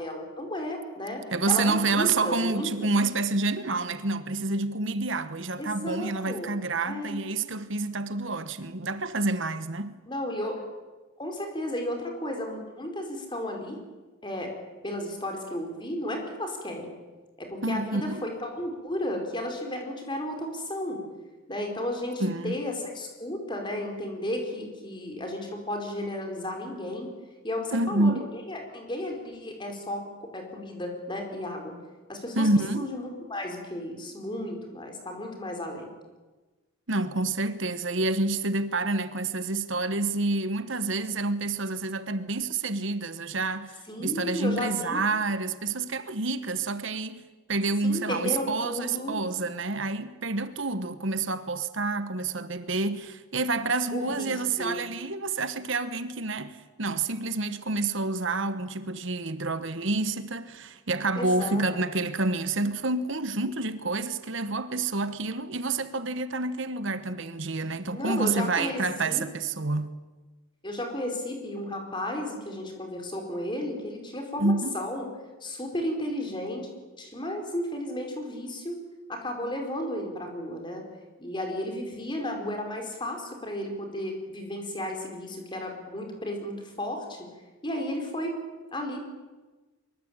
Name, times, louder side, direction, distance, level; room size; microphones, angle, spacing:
voice 1, 0.0-2.7 5.6-6.5 6.8-7.2 10.1-10.6 11.2-13.8 14.2-14.5 14.8-16.9 17.4-21.0 21.5-27.1 27.4-30.0 30.3-31.8 32.1-32.5 32.8-35.9 43.9-45.0 47.8-49.2 53.9-54.8 61.1-61.9 67.9-69.3 70.6-75.0 75.4-76.7 77.0-78.8 79.1-80.8 81.2-87.3 87.6-88.4 88.7-89.0, left 1 dB, 20° left, 4.9 m, -33 dB
voice 2, 1.3-10.0 17.6-18.2 22.2-22.6 27.7-28.3 32.4-32.9 36.9-47.2 47.5-69.9 74.4-74.8, right 3 dB, 60° right, 1.2 m, -28 dB
24.0 x 23.0 x 8.9 m
head